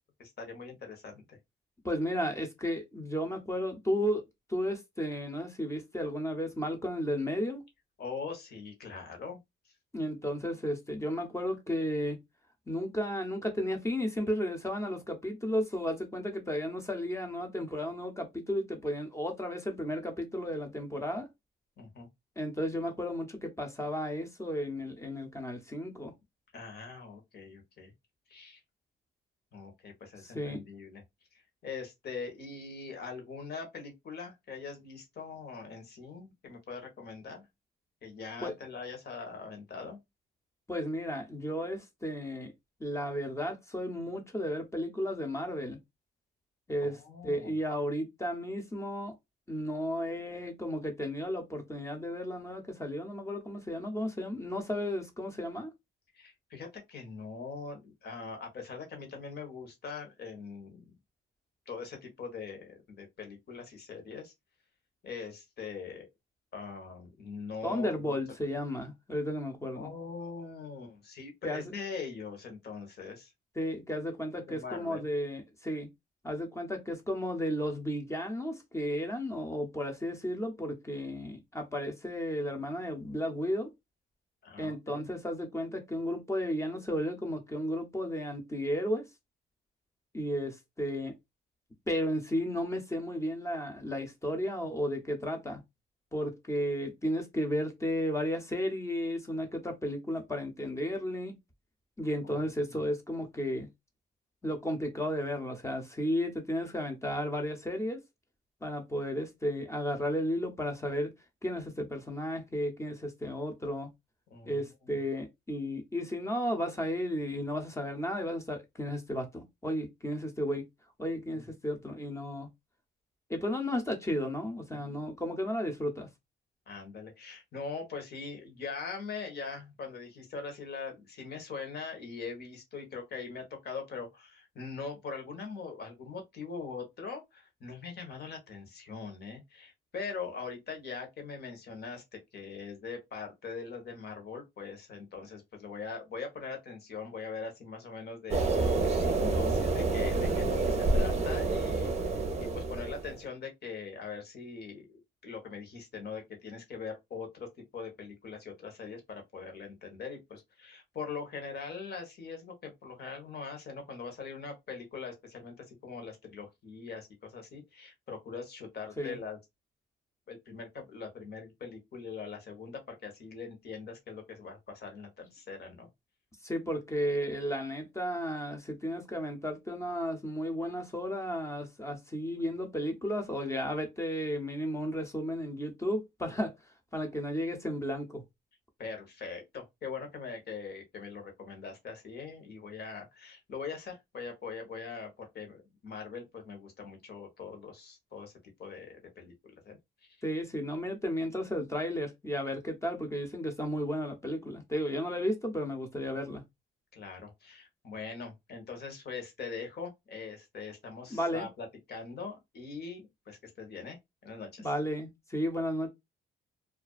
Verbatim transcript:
Estaría muy interesante. Pues mira, es que yo me acuerdo, tú tú, este, no sé si viste alguna vez Malcolm el del medio. Oh, sí, claro. Entonces, este, yo me acuerdo que nunca nunca tenía fin y siempre regresaban a los capítulos, o haz de cuenta que todavía no salía nueva temporada, un nuevo capítulo y te ponían otra vez el primer capítulo de la temporada. Ujú. Entonces, yo me acuerdo mucho que pasaba eso en el en el Canal cinco. Ah, okey, okey. Okey, pues es Sí. entendible. Este, ¿y alguna película que hayas visto en sí que me puedas recomendar? Que ya Pue te la hayas a aventado. pues mira, yo, este, la verdad soy mucho de ver películas de Marvel. Este, Oh, y ahorita mismo no he como que tenido la oportunidad de ver la nueva que salió, no me acuerdo cómo se llama, ¿cómo se llama? ¿No sabes cómo se llama? fíjate que no, ah, a pesar de que a mí también me gusta en todo ese tipo de de películas y series, este, ah, no no Thunderbolt te se llama, ahorita que me acuerdo. oh, sí, Que pe es haz de ellos entonces, sí, que haz de cuenta que de es como Marvel. de sí, haz de cuenta que es como de los villanos que eran, o o por así decirlo, porque aparece la hermana de Black Widow. Ah, okey. Entonces, haz de cuenta que un grupo de villanos se vuelve como que un grupo de antihéroes. Y, este, pero en sí no me sé muy bien la la historia o o de qué trata, porque tienes que verte varias series, una que otra película para entenderle, y entonces eso Oh, es como que lo complicado de verlo, o sea, sí te tienes que aventar varias series para poder, este, agarrar el hilo para saber quién es este personaje, quién es este otro, mm, este, y y si no, vas a ir y no vas a saber nada y vas a estar: "¿Quién es este vato? Oye, ¿quién es este güey? Oye, ¿quién es este otro?". Y no y pues no no está chido, ¿no? O sea, no, como que no la disfrutas. ándale. No, pues sí, ya me ya cuando dijiste ahora sí la sí me suena y he visto y creo que ahí me ha tocado, pero no, por alguna mo algún motivo u otro, no me ha llamado la atención, ¿eh? Pero ahorita ya que me mencionaste que es de parte de las de Marvel, pues entonces, pues, le voy a voy a poner atención, voy a ver así más o menos de su sinopsis de qué de qué de qué se trata y y, pues, poner la atención de que a ver si lo que me dijiste, ¿no? De que tienes que ver otros tipo de películas y otras series para poderle entender y, pues, por lo general, así es lo que por lo general uno hace, ¿no? Cuando va a salir una película, especialmente así como las trilogías y cosas así, procuras chutarte Sí, las el primer cap la primer película y la la segunda para que así le entiendas qué es lo que va a pasar en la tercera, ¿no? sí, porque la neta, si tienes que aventarte unas muy buenas horas así viendo películas, o ya vete mínimo un resumen en YouTube para para que no llegues en blanco. Perfecto. Qué bueno que me que que me lo recomendaste así, ¿eh? Y voy a lo voy a hacer. Voy a voy a voy a porque Marvel, pues, me gusta mucho todos los todo ese tipo de de películas, ¿eh? Sí, si no, mírate mientras el tráiler y a ver qué tal, porque dicen que está muy buena la película. Te digo, yo no la he visto, pero me gustaría verla. Claro. Bueno, entonces, pues, te dejo, este, estamos, ah, Vale, platicando y, pues, que estés bien, ¿eh? Buenas noches. vale. Sí, buenas noches.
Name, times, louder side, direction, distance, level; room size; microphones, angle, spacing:
voice 1, 0.2-1.4 8.0-9.4 21.8-22.1 26.5-27.9 28.3-28.6 29.5-31.0 31.3-37.5 38.0-40.0 46.8-47.5 56.2-60.9 61.7-64.3 65.0-66.1 66.5-68.2 69.7-73.3 74.5-75.0 84.4-85.1 102.2-102.8 114.3-115.0 121.3-121.5 126.7-169.4 170.3-175.9 188.8-198.3 198.6-199.8 206.9-214.0 214.2-214.7, left 5 dB, 55° left, 1.1 m, -42 dB
voice 2, 1.8-4.2 4.5-7.6 9.9-12.2 12.7-21.3 22.4-26.1 30.3-30.6 38.4-38.5 40.7-42.5 42.8-45.8 46.7-47.0 47.2-49.1 49.5-55.7 67.6-69.9 71.4-71.7 73.6-75.9 76.2-83.7 84.6-89.0 90.1-91.1 91.9-95.6 96.1-101.3 102.0-103.7 104.4-108.0 108.6-111.1 111.4-113.9 114.4-120.6 121.0-122.5 123.3-126.1 169.0-169.2 176.4-186.5 186.9-188.2 200.2-206.4 211.1-211.5 214.6-215.9, equal, 15° left, 0.7 m, -33 dB
sound 1, 148.3-153.2, right 3 dB, 35° right, 0.6 m, -28 dB
2.4 x 2.3 x 2.3 m
cardioid pair, 90°, 20 cm